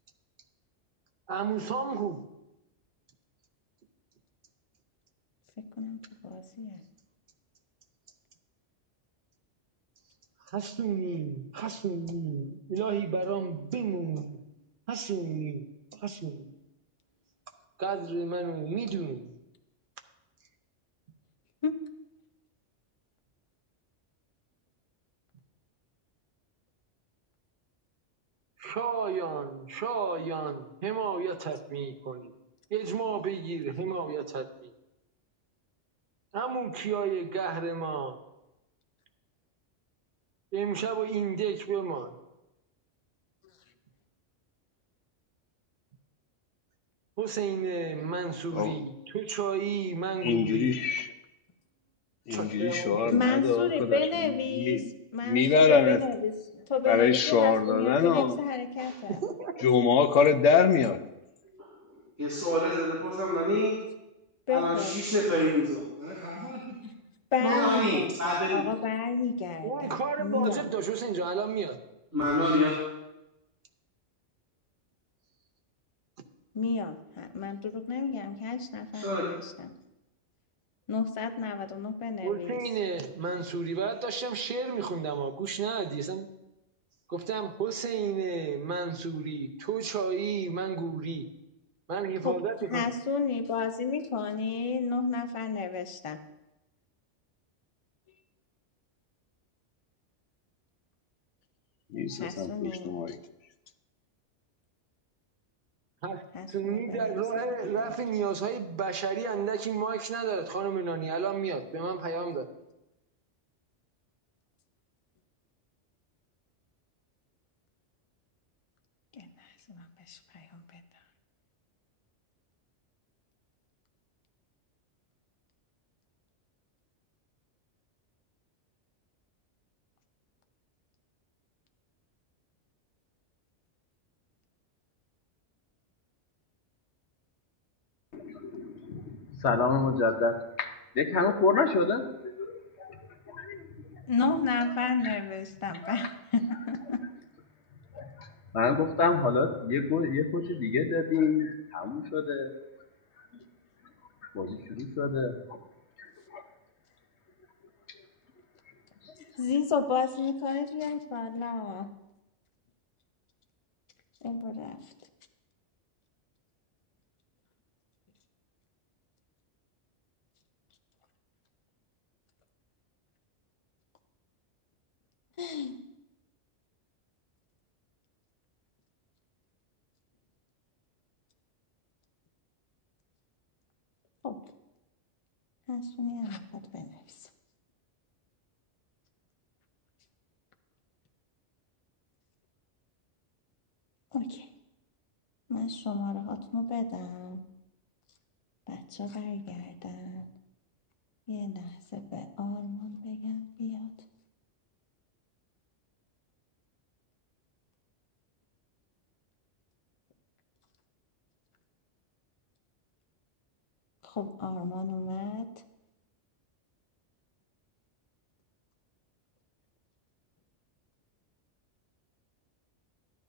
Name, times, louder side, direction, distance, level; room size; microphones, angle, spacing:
voice 1, 1.3-2.2 10.5-14.4 14.9-16.5 17.8-19.3 28.6-32.3 32.7-34.7 36.3-38.2 40.5-42.1 47.2-50.7 52.3-53.2 59.1-59.6 69.6-71.8 82.2-86.3 87.1-91.3 91.9-92.9 106.0-106.2 106.5-112.5, right 5 dB, 50° right, 0.9 m, -32 dB
voice 2, 5.6-6.8 21.6-21.7 53.1-54.8 55.1-59.2 64.5-65.0 67.3-70.7 76.5-79.7 80.9-82.6 92.2-92.4 92.7-96.2 102.2-102.9 106.3-107.2 119.1-120.8 144.1-147.0 159.4-161.9 164.2-164.8 175.4-175.8 184.2-184.4 185.7-187.0 194.1-194.5 195.5-197.4 198.7-200.3 201.3-203.9 214.0-215.5, left 5 dB, 35° left, 0.5 m, -32 dB
voice 3, 50.2-51.1 52.3-54.0 54.6-54.9 55.2-56.0 56.9-58.4 59.6-61.0 101.9-103.2, left 6 dB, 90° left, 1.0 m, -24 dB
voice 4, 61.6-63.8 64.5-66.6 67.4-68.6 72.1-72.8 78.9-79.2, left 1 dB, 15° right, 2.3 m, -28 dB
voice 5, 138.1-140.7 140.9-143.0 143.3-143.7 145.0-145.1 145.8-146.0 147.9-148.3 148.5-152.5 154.3-155.6 156.3-156.4 159.0-159.1, left 4 dB, 70° left, 1.2 m, -28 dB
13.0 x 11.0 x 2.6 m
omnidirectional pair, 1.2 m